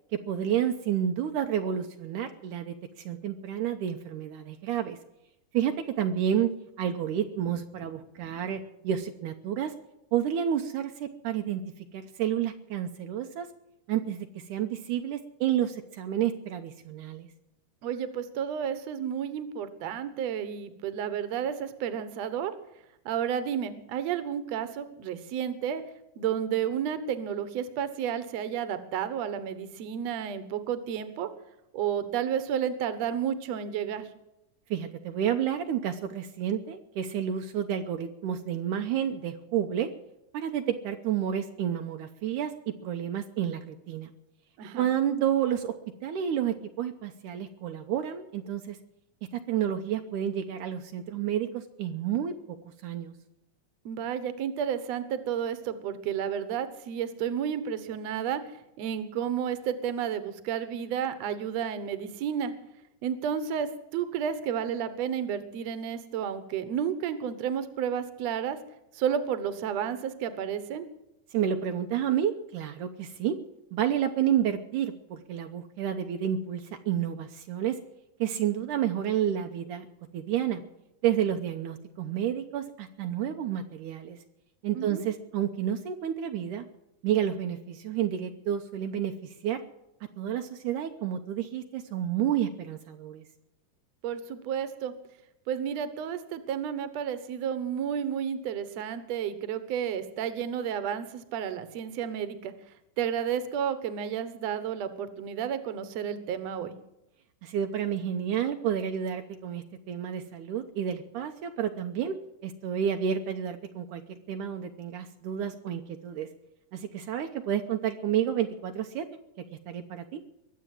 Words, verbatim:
que podrían sin duda revolucionar la detección temprana de enfermedades graves. Fíjate que también algoritmos para buscar biosignaturas podrían usarse para identificar células cancerosas antes de que sean visibles en los exámenes tradicionales. Oye, pues todo eso es muy importante y pues la verdad es esperanzador. Ahora dime, ¿hay algún caso reciente donde una tecnología espacial se haya adaptado a la medicina en poco tiempo o tal vez suelen tardar mucho en llegar? Fíjate, te voy a hablar de un caso reciente que es el uso de algoritmos de imagen de Hubble para detectar tumores en mamografías y problemas en la retina. Ajá. Cuando los hospitales y los equipos espaciales colaboran, entonces estas tecnologías pueden llegar a los centros médicos en muy pocos años. Vaya, qué interesante todo esto, porque la verdad sí estoy muy impresionada en cómo este tema de buscar vida ayuda en medicina. Entonces, ¿tú crees que vale la pena invertir en esto, aunque nunca encontremos pruebas claras, solo por los avances que aparecen? Si me lo preguntas a mí, claro que sí. Vale la pena invertir porque la búsqueda de vida impulsa innovaciones que sin duda mejoran la vida cotidiana, desde los diagnósticos médicos hasta nuevos materiales. Ujú. Entonces, aunque no se encuentre vida, mira, los beneficios indirectos suelen beneficiar a toda la sociedad y como tú dijiste, son muy esperanzadores. Por supuesto. Pues mira, todo este tema me ha parecido muy, muy interesante y creo que está lleno de avances para la ciencia médica. Te agradezco que me hayas dado la oportunidad de conocer el tema hoy. Ha sido para mí genial poder ayudarte con este tema de salud y del espacio, pero también estoy abierta a ayudarte con cualquier tema donde tengas dudas o inquietudes. Así que sabes que puedes contar conmigo veinticuatro siete, que aquí estaré para ti.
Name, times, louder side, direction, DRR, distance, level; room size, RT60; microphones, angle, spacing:
voice 1, 0.1-2.8 3.1-5.0 5.5-6.5 6.8-9.7 10.1-11.6 11.9-13.5 13.9-17.3 34.7-39.9 40.3-44.1 44.8-45.7 46.0-48.8 49.3-52.6 52.8-53.1 71.3-73.4 73.7-77.8 78.2-79.9 80.1-80.6 81.0-84.2 84.6-86.7 87.0-89.6 90.2-93.2 107.4-112.2 112.4-116.3 116.7-119.1 119.7-120.2, right 9 dB, 75° right, 5 dB, 2.3 m, -30 dB
voice 2, 17.8-22.5 23.1-25.8 26.2-31.3 31.7-34.1 44.6-44.9 53.9-58.4 58.8-62.5 63.0-68.6 68.9-70.9 84.7-85.1 94.0-94.9 95.5-102.5 103.0-106.7, right 8 dB, 60° right, 11 dB, 2.2 m, -31 dB
22.0 x 8.2 x 7.5 m, 0.88 s
omnidirectional pair, 3.8 m